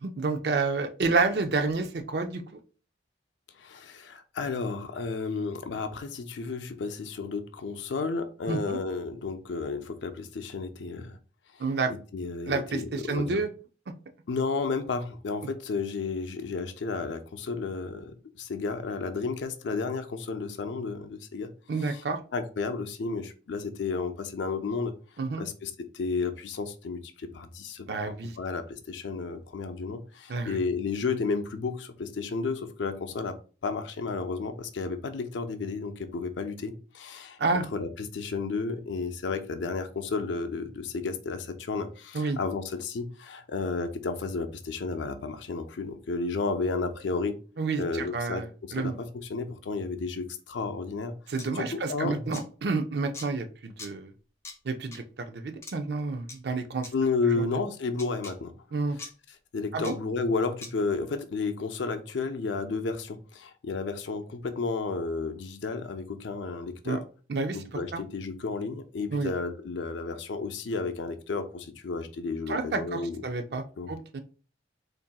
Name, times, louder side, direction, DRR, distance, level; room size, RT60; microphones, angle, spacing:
voice 1, 0.0-2.6 8.5-8.8 11.6-11.9 12.5-13.5 21.7-22.2 25.2-25.4 27.9-28.4 30.3-30.6 37.4-37.6 42.1-42.4 47.6-49.0 51.3-54.1 54.6-56.9 57.3-57.4 58.7-59.0 59.7-59.9 66.8-67.0 67.3-67.6 67.9-68.0 69.1-69.3 72.5-74.2, right 3 dB, 65° right, 7 dB, 0.4 m, -29 dB
voice 2, 3.6-11.2 11.5-11.6 12.1-13.4 14.3-21.5 21.9-22.0 22.3-24.9 25.4-27.9 28.4-33.4 33.6-37.4 37.7-47.4 47.8-51.1 51.5-52.3 56.9-58.5 59.5-67.0 67.5-73.2 73.8-73.9, left 4 dB, 90° left, 8 dB, 0.5 m, -32 dB
sound 1, 51.4-51.5 52.3-52.4 53.1-53.3 53.8-53.9 54.5-54.6 54.9-55.0 55.6-55.8 56.3-56.4 56.8-56.9 58.0-58.3 59.0-59.1 59.8-59.9 60.6-60.7, left 3 dB, 15° left, 0.4 m, -41 dB
3.9 x 2.5 x 2.3 m, 0.37 s
head